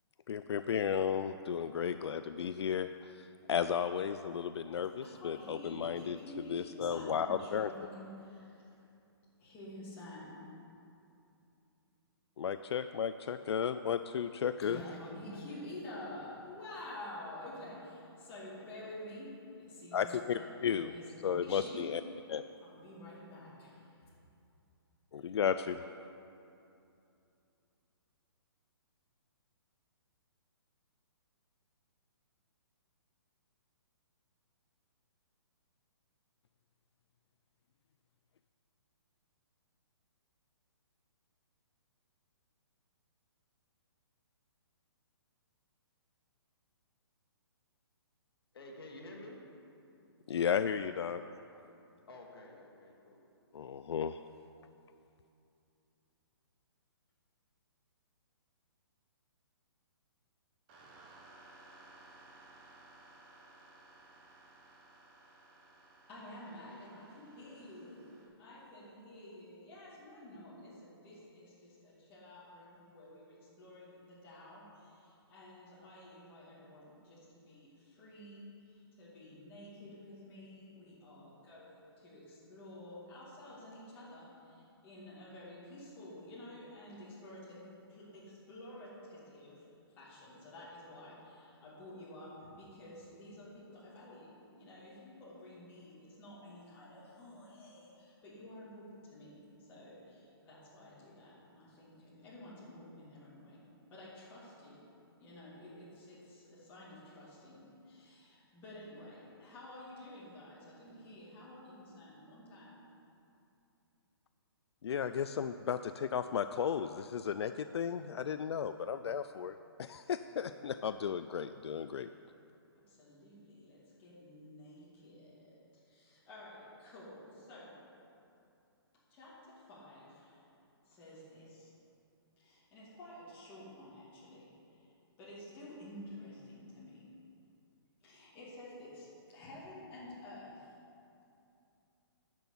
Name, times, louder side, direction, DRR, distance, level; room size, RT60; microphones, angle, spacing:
voice 1, 0.3-6.2 6.5-7.7 12.4-14.8 19.9-20.9 21.2-22.0 22.3-22.4 25.1-25.8 50.3-51.2 53.5-54.2 114.8-122.1, left 7 dB, 80° left, 11 dB, 0.4 m, -34 dB
voice 2, 5.0-8.8 9.4-10.4 14.6-19.3 19.6-20.1 20.3-21.9 22.6-24.1 66.1-87.6 87.9-89.6 90.0-99.3 99.6-103.6 103.9-104.8 105.2-112.8 122.9-125.5 125.9-127.7 129.1-130.5 130.9-131.7 132.4-134.8 135.2-137.1 138.0-140.7, left 1 dB, 15° left, -8 dB, 2.3 m, -50 dB
voice 3, 14.6-16.4 18.6-19.1 48.5-49.4 52.1-53.3 66.4-67.0 67.3-68.3, left 2 dB, 65° left, 0 dB, 1.9 m, -53 dB
sound 1, 60.7-68.3, right 2 dB, 20° right, 0.9 m, -59 dB
10.5 x 6.2 x 7.0 m, 2.7 s
hypercardioid pair, 175°, 14 cm